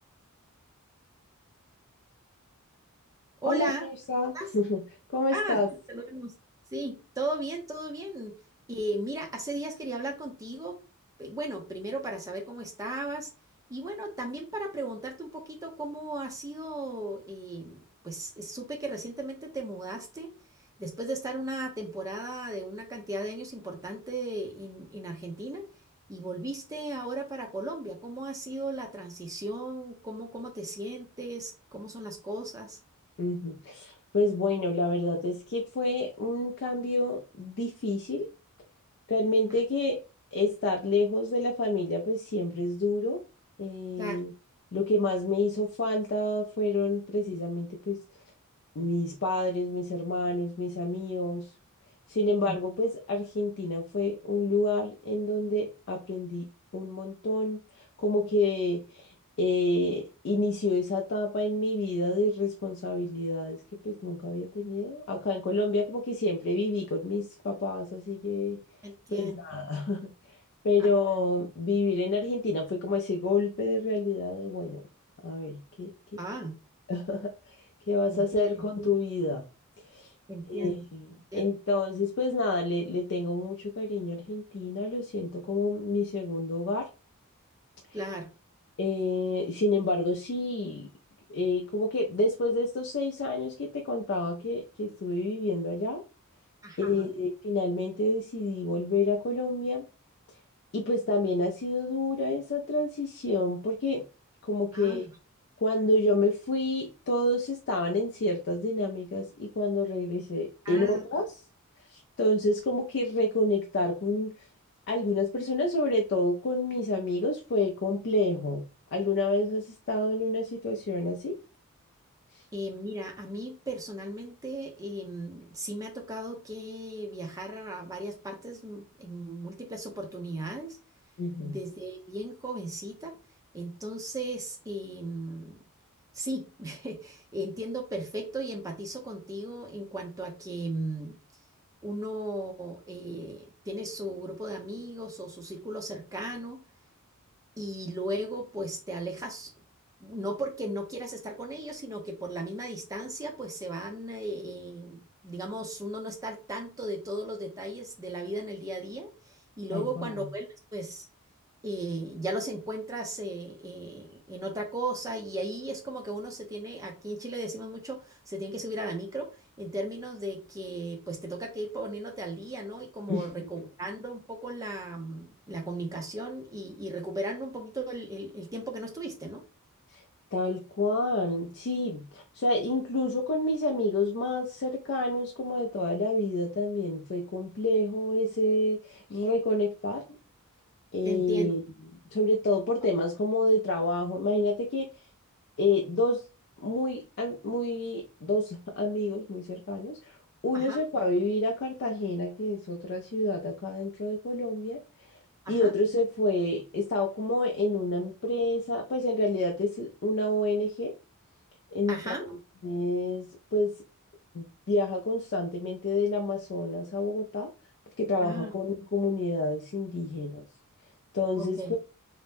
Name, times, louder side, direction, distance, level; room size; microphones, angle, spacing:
voice 1, 3.4-3.9 4.3-4.5 5.3-5.6 5.9-6.4 6.7-8.3 8.7-10.8 11.2-13.3 13.7-20.3 20.8-25.6 26.1-32.8 44.0-44.2 52.4-52.5 68.8-69.3 70.8-70.9 76.2-76.5 78.1-78.2 78.5-78.6 80.3-80.8 81.1-81.5 87.9-88.3 96.6-97.1 104.7-105.1 110.6-111.0 122.5-130.8 131.4-133.1 133.5-135.6 136.1-141.2 141.8-146.6 147.6-149.5 150.0-160.5 160.7-161.1 161.6-169.3 169.6-179.4 191.0-191.5 200.5-200.8 205.4-205.7 211.9-212.3 218.2-218.5 221.4-221.8, right 1 dB, 15° right, 0.5 m, -36 dB
voice 2, 4.1-4.8 5.1-5.7 33.2-38.3 39.1-40.0 40.3-43.2 43.6-44.3 44.7-48.0 48.8-51.5 52.1-56.5 56.7-63.6 63.8-68.6 69.2-70.1 70.6-74.8 75.2-75.9 76.9-79.4 79.9-80.1 80.5-81.0 81.3-86.9 88.8-90.9 91.3-96.0 96.8-99.8 100.7-104.0 104.4-105.0 105.6-111.3 111.9-114.3 114.9-118.6 118.9-121.4 122.3-122.4 131.2-131.6 159.7-160.3 173.1-173.5 179.9-180.0 180.3-190.0 190.9-191.6 192.1-194.9 195.6-196.2 196.6-200.1 200.4-205.1 205.5-210.9 211.7-212.0 212.2-212.4 212.6-213.7 214.3-217.5 218.0-220.4 221.1-221.8, left 2 dB, 50° left, 0.4 m, -28 dB
2.7 x 2.0 x 3.3 m
head